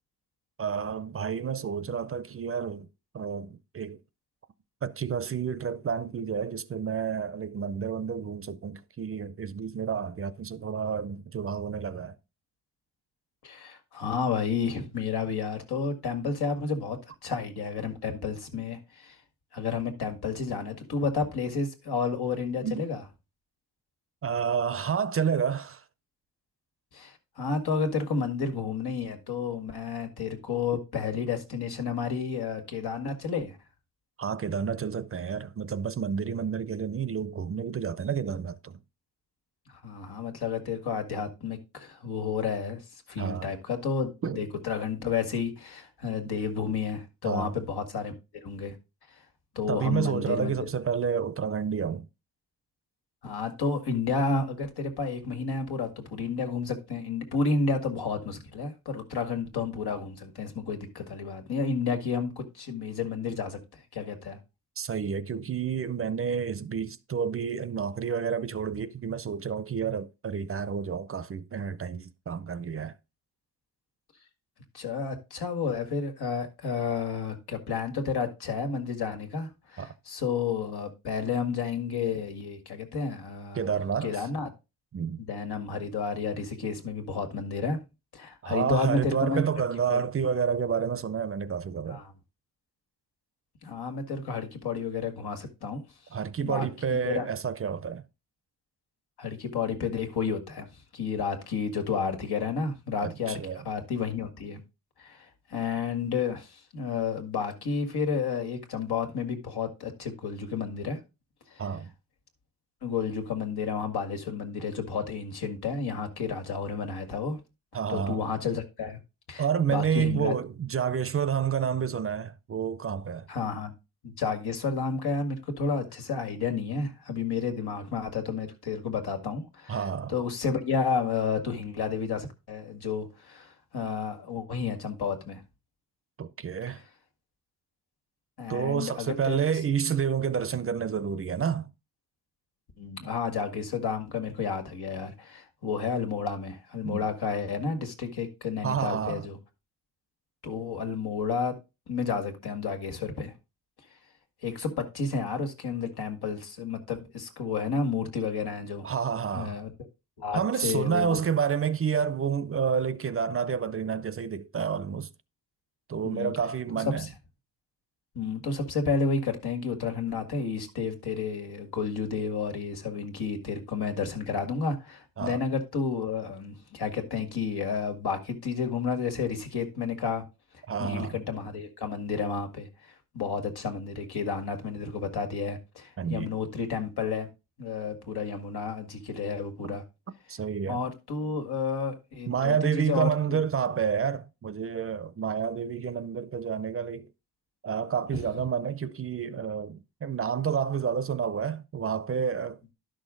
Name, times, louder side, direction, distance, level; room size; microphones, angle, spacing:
voice 1, 0.6-2.9 3.1-4.0 4.8-12.1 22.6-22.8 24.2-25.8 34.2-38.8 43.2-43.5 44.2-44.4 47.2-47.5 49.7-52.1 64.8-72.9 79.8-79.9 83.5-84.2 84.9-85.2 88.4-92.0 96.1-98.0 103.0-103.6 111.6-111.9 117.7-118.2 119.4-123.3 129.7-130.1 136.2-136.8 138.5-141.7 146.8-147.0 148.6-149.3 158.8-159.6 160.3-165.1 165.9-167.1 175.2-175.4 180.7-181.1 186.0-186.3 189.7-189.8 190.3-190.9 192.3-197.1 197.6-202.6, right 7 dB, 35° right, 0.5 m, -29 dB
voice 2, 13.4-19.2 19.5-23.0 26.9-33.6 39.8-48.1 48.4-48.8 49.1-49.2 49.6-50.7 53.2-64.4 74.7-83.7 84.0-84.5 85.2-87.8 88.1-89.5 89.9-90.0 91.9-92.1 93.6-95.8 96.4-97.3 99.2-100.7 100.9-103.4 103.6-104.6 105.0-111.0 111.5-111.7 112.8-117.4 117.9-119.0 119.3-120.3 123.3-123.7 124.0-135.4 136.7-136.9 138.4-139.4 142.8-149.4 150.4-151.5 151.9-153.3 154.4-158.9 159.3-159.7 160.2-161.2 166.0-166.4 166.7-167.1 168.2-180.2 180.8-187.3 187.6-189.8 190.7-193.4 198.1-198.2, left 5 dB, 85° left, 2.0 m, -31 dB
11.5 x 6.3 x 3.8 m
wide cardioid pair, 150°, 38 cm